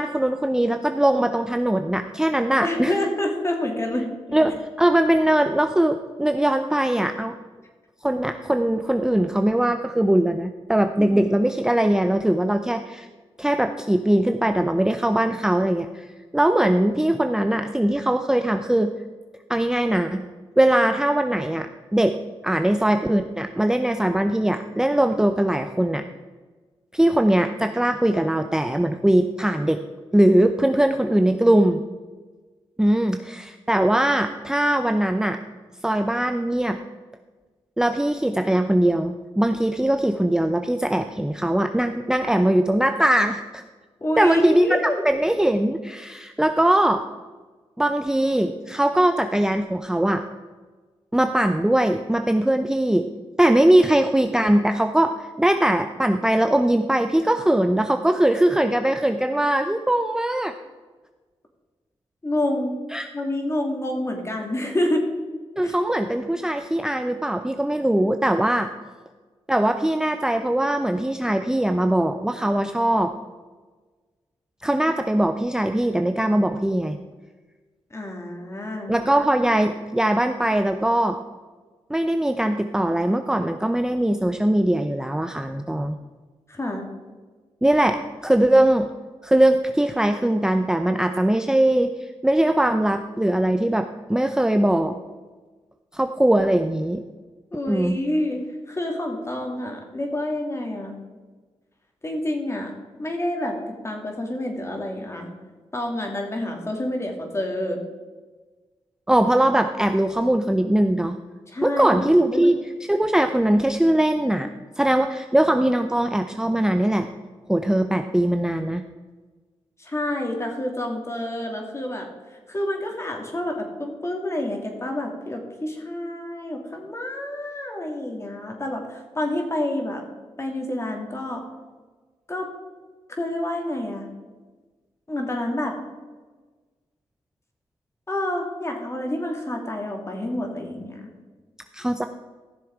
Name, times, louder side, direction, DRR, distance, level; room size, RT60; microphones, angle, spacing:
voice 1, 0.0-2.9 4.3-7.3 8.0-13.1 13.4-16.1 16.3-18.9 19.5-20.2 20.6-22.2 22.4-26.0 26.9-29.8 30.1-31.8 32.8-35.4 35.8-36.8 37.8-43.6 44.2-47.0 47.8-50.2 51.1-53.1 53.4-60.5 62.9-63.1 65.6-68.7 69.5-73.1 74.6-77.0 78.9-81.2 81.9-85.9 87.6-88.9 89.2-95.0 95.9-97.0 97.7-98.0 109.1-111.2 111.6-112.6 112.9-114.5 114.8-117.1 117.5-118.8 141.7-142.1, right 1 dB, 5° right, 6 dB, 0.6 m, -21 dB
voice 2, 2.6-4.1 11.1-11.2 44.0-45.0 62.2-62.8 63.1-65.0 65.6-65.7 74.8-74.9 77.9-78.9 86.5-86.9 97.5-101.0 102.0-102.7 103.0-105.3 105.7-107.8 111.5-112.5 119.8-122.1 122.5-130.0 130.4-131.4 132.3-132.5 133.2-134.1 135.1-135.8 138.1-141.1, left 1 dB, 25° left, 2 dB, 2.7 m, -28 dB
15.0 x 6.9 x 4.8 m, 1.3 s
cardioid pair, 70°, 10 cm